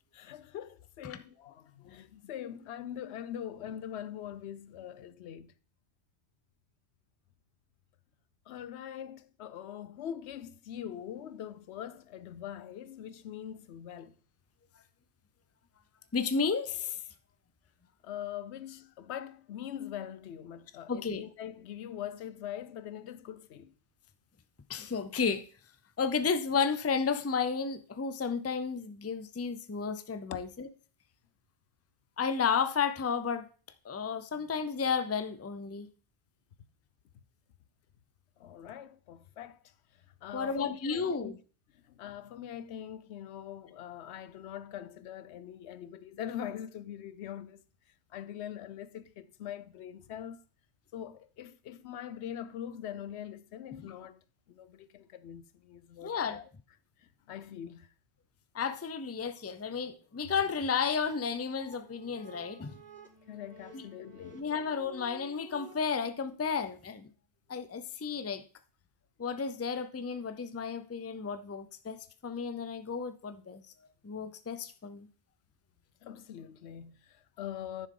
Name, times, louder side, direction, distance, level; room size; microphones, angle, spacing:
voice 1, 0.1-5.5 8.5-14.2 18.0-23.7 30.3-30.4 38.4-39.7 40.2-41.4 41.7-47.6 48.1-50.4 50.9-56.5 57.0-57.9 63.3-64.4 76.0-77.9, left 10 dB, 80° left, 0.9 m, -43 dB
voice 2, 16.1-17.0 20.9-21.3 24.7-25.4 26.0-30.7 32.2-33.5 33.8-35.9 40.3-41.3 53.7-53.8 56.0-56.4 58.5-62.8 63.7-63.8 64.3-67.1 67.5-68.4 69.2-73.6 74.0-75.1, left 5 dB, 20° left, 0.4 m, -32 dB
sound 1, 60.4-65.8, right 3 dB, 40° right, 1.1 m, -53 dB
10.5 x 6.6 x 3.8 m
omnidirectional pair, 1.1 m